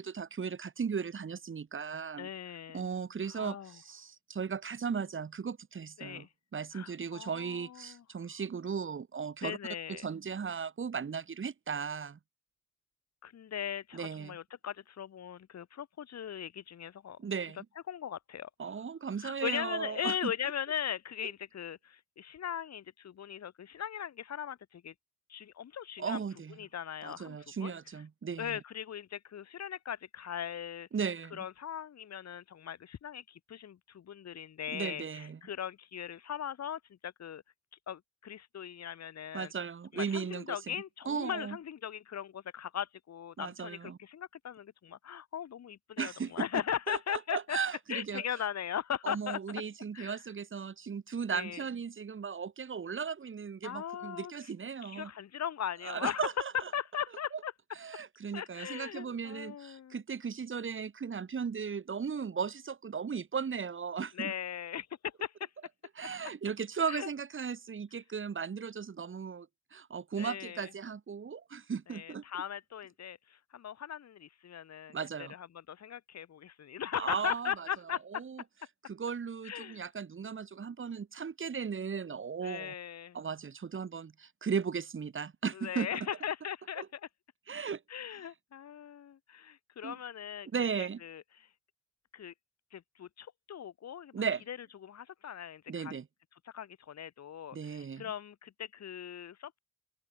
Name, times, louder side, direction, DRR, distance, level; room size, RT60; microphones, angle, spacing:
voice 1, 0.0-2.3 2.7-6.3 6.5-9.6 9.9-12.2 13.9-14.4 17.2-17.6 18.6-20.3 26.0-26.6 27.0-28.6 30.9-31.5 34.7-35.4 39.3-40.8 41.1-41.6 43.4-44.0 46.0-46.5 46.9-48.2 49.0-55.1 55.8-56.7 57.3-57.4 57.8-64.3 66.0-69.5 69.7-72.2 74.9-75.3 77.0-77.7 78.1-78.4 78.9-82.7 83.1-85.9 86.8-86.9 87.5-87.8 89.8-90.0 90.5-91.0 94.1-94.4 95.7-96.1 97.5-98.1, right 6 dB, 40° right, 5.2 m, -36 dB
voice 2, 2.2-2.9 3.3-3.7 6.0-6.3 6.7-8.0 9.4-10.1 13.2-17.2 17.9-18.5 19.2-24.9 25.3-26.2 26.6-27.7 28.4-30.9 31.3-37.4 37.9-39.5 39.9-47.6 47.9-49.6 49.9-50.1 51.3-51.6 53.6-54.3 54.8-56.3 56.7-57.5 58.3-60.0 64.1-65.5 66.9-67.1 70.2-70.7 71.9-78.0 79.4-79.8 82.4-83.2 85.5-87.1 87.9-90.5 90.8-91.5 92.1-92.3 92.7-94.1 94.5-94.6 94.8-95.9 96.5-99.6, left 9 dB, 60° left, 5.2 m, -39 dB
open air
cardioid pair, 90°, 30 cm